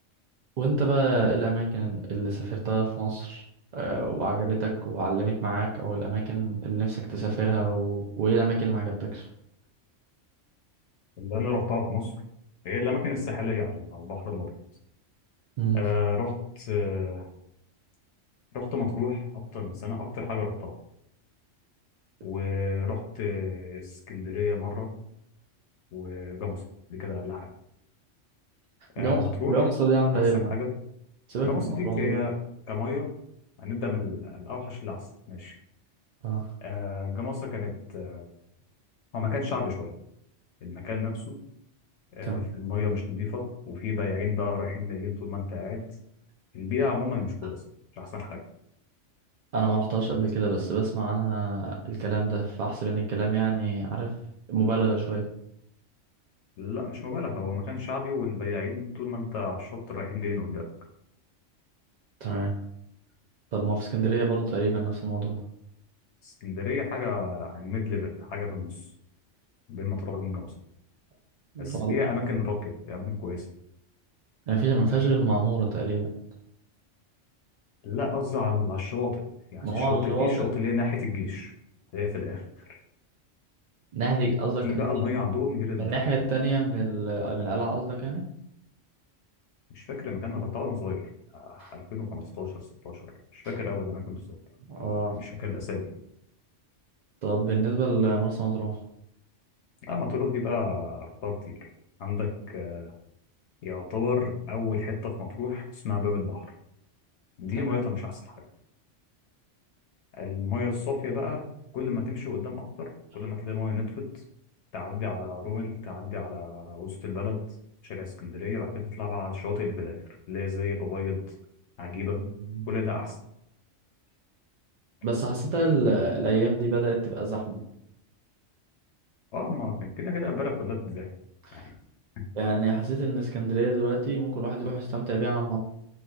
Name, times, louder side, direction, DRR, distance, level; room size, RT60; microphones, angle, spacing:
voice 1, 0.6-3.5 3.7-9.3 15.6-15.8 29.0-29.2 29.5-30.5 31.3-32.1 36.2-36.5 42.2-42.4 49.5-54.1 54.5-55.3 62.2-62.5 63.5-65.4 71.5-72.0 74.5-76.1 79.6-80.3 83.9-84.8 85.8-88.2 91.6-91.7 94.7-95.1 97.2-98.8 107.7-107.8 122.5-122.7 125.0-127.6 131.5-131.6 132.3-135.6, right 3 dB, 70° right, -2 dB, 0.4 m, -27 dB
voice 2, 11.2-12.1 12.6-14.5 15.7-17.3 18.5-20.7 22.2-24.9 25.9-26.6 26.9-27.5 29.0-29.5 30.1-30.7 31.4-32.3 32.7-33.1 33.6-35.6 36.6-38.2 39.1-39.9 40.6-41.4 42.1-45.8 46.5-47.6 47.9-48.4 56.6-60.7 66.2-68.8 69.7-70.5 71.6-73.4 77.8-79.2 79.5-81.5 81.9-82.7 84.6-85.9 89.7-91.0 91.3-92.5 92.8-94.4 95.1-95.9 99.8-101.7 102.0-102.9 103.6-106.4 107.4-108.4 110.1-111.4 111.7-114.1 114.7-117.4 117.8-120.0 120.3-121.2 121.8-122.2 122.7-123.2 129.3-131.1 131.5-131.7, left 5 dB, 70° left, 1 dB, 0.9 m, -31 dB
4.2 x 2.3 x 2.4 m, 0.76 s
omnidirectional pair, 1.3 m